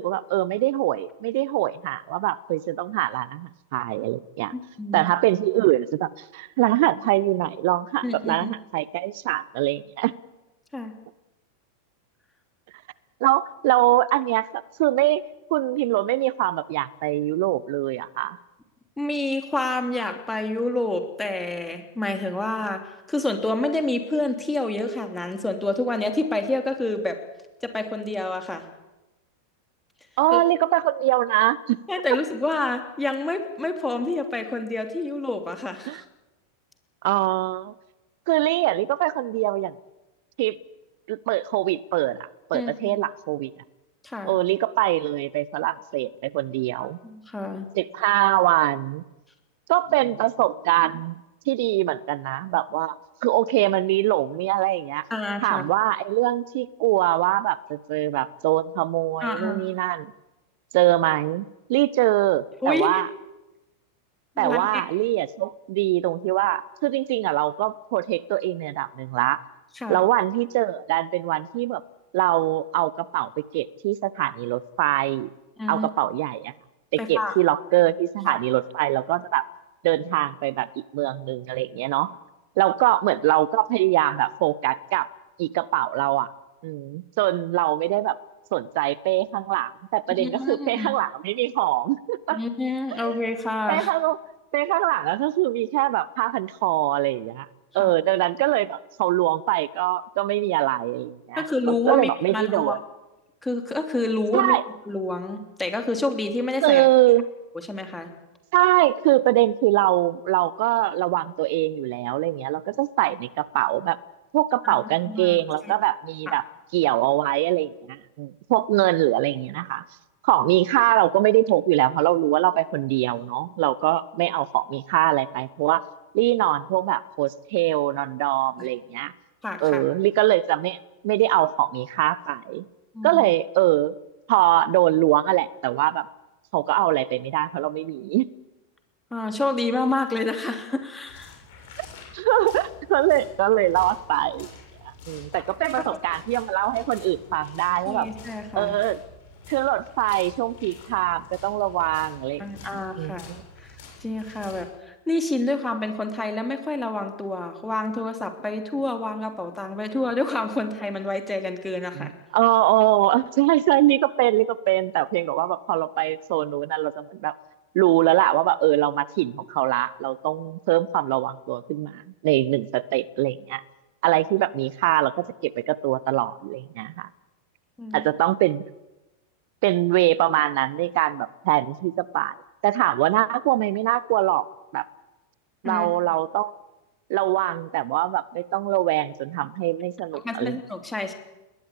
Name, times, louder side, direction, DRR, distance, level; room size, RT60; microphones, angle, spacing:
voice 1, 0.0-4.5 4.9-10.1 13.2-15.2 15.5-18.4 30.2-31.8 35.9-36.0 37.0-37.7 38.3-39.7 40.4-40.6 41.1-43.5 44.3-47.0 47.7-49.0 49.7-51.1 51.5-52.9 53.2-55.0 55.4-60.1 60.7-63.1 64.4-69.4 69.9-71.8 72.1-75.3 75.7-76.5 76.9-79.5 79.8-80.7 80.9-82.1 82.6-85.1 85.4-86.3 86.6-88.2 88.5-92.4 92.9-93.1 93.7-94.2 94.5-97.5 97.7-102.8 104.3-104.6 106.6-107.3 108.5-114.0 114.3-116.4 116.7-119.8 120.2-125.8 126.1-129.1 129.6-130.8 131.0-132.6 133.0-133.9 134.3-136.1 136.5-138.3 141.8-141.9 142.1-144.5 144.8-148.1 148.5-149.0 149.5-152.5 153.0-153.4 162.0-167.3 167.7-173.6 174.0-177.1 177.9-178.6 179.6-182.3 182.6-184.5 184.7-184.8 185.6-186.5 187.1-190.5, right 17 dB, 50° right, 23 dB, 0.7 m, -23 dB
voice 2, 4.5-5.1 8.0-8.5 10.7-10.9 19.0-27.2 27.6-28.6 30.3-30.4 31.9-36.0 42.5-43.0 44.0-44.4 46.8-47.7 55.1-55.6 59.2-59.7 62.6-63.0 64.4-64.8 69.7-70.0 75.6-75.9 77.0-77.4 78.2-78.4 90.2-90.9 92.3-93.9 97.8-98.0 101.4-102.8 103.4-104.6 104.9-106.8 107.7-108.1 114.6-114.7 115.0-115.4 116.3-116.4 128.6-128.7 129.4-129.8 132.9-133.2 139.1-141.3 145.9-146.0 147.9-148.8 152.4-153.3 153.6-153.7 154.0-162.1 177.8-178.0 185.6-185.9 190.2-191.1, left 2 dB, 5° left, 5 dB, 3.1 m, -28 dB
sound 1, 141.1-154.7, left 4 dB, 50° left, 6.9 m, -46 dB
20.5 x 18.5 x 8.6 m, 1.0 s
figure-of-eight pair, 90°, 0 cm